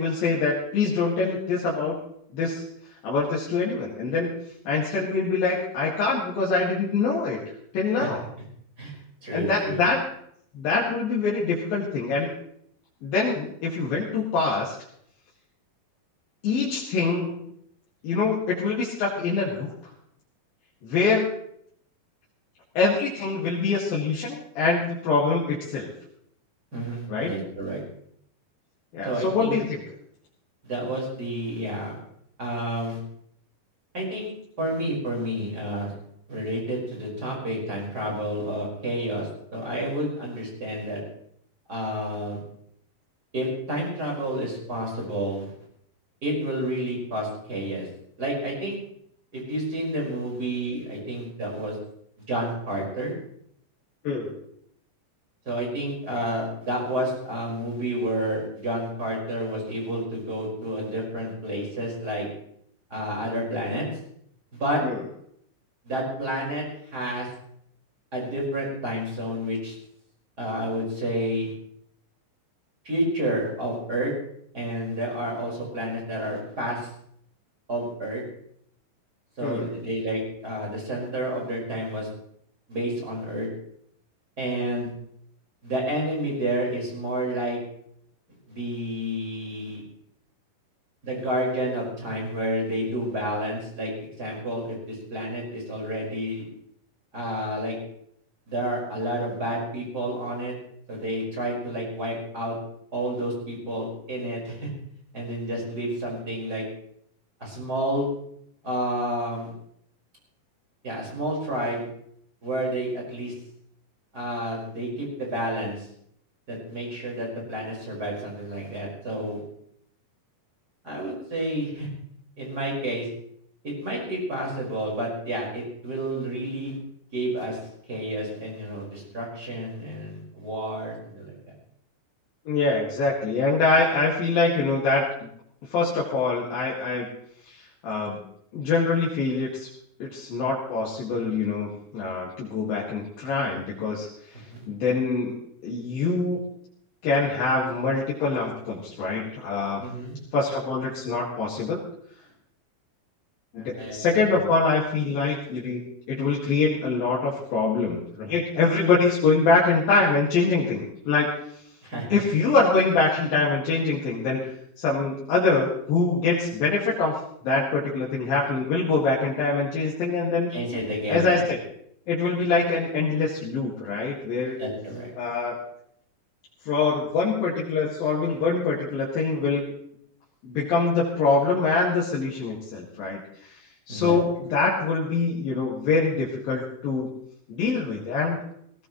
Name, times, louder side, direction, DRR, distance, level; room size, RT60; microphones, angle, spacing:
voice 1, 0.0-2.0 2.3-2.6 3.0-4.3 4.7-7.4 7.7-8.2 9.3-10.0 10.5-12.3 13.0-14.8 16.4-17.5 18.0-19.7 20.8-21.3 22.8-25.9 27.1-27.3 28.9-29.8 54.0-54.3 64.8-65.0 79.4-79.7 132.5-135.3 135.7-137.1 137.5-137.6 137.8-138.2 138.5-139.7 140.0-144.1 144.7-145.3 145.6-146.4 147.0-149.8 150.3-151.8 153.5-161.3 162.1-164.5 164.8-167.2 167.4-170.5 171.1-171.6 172.1-174.6 175.2-175.6 176.7-179.8 180.5-183.2 183.9-187.1 187.5-188.4, left 4 dB, 85° left, -5 dB, 3.9 m, -24 dB
voice 2, 9.2-9.8 26.7-27.8 29.0-29.6 30.6-31.9 32.4-33.0 33.9-34.3 34.6-35.9 36.3-41.0 41.7-42.4 43.3-45.5 46.2-47.9 48.2-48.8 49.3-51.8 52.3-53.1 55.5-62.3 62.9-63.9 64.5-64.8 65.8-67.3 68.1-69.8 70.4-71.5 72.8-74.1 74.5-76.9 77.7-78.2 79.4-82.1 82.7-83.5 84.4-84.9 85.6-87.6 88.5-89.8 91.0-93.9 94.2-96.5 97.1-97.8 98.5-100.5 100.9-102.6 102.9-104.7 105.1-106.6 107.4-108.1 108.6-109.5 110.8-111.8 112.4-113.3 114.1-115.9 116.5-119.4 120.8-121.9 122.4-123.1 123.6-126.8 127.1-127.6 127.9-131.3 144.3-144.7 149.8-150.2 153.8-154.4 161.8-162.4 170.5-171.5 174.6-175.1 183.9-184.5, right 1 dB, 25° right, -3 dB, 5.5 m, -30 dB
18.0 x 18.0 x 3.2 m, 0.70 s
omnidirectional pair, 4.0 m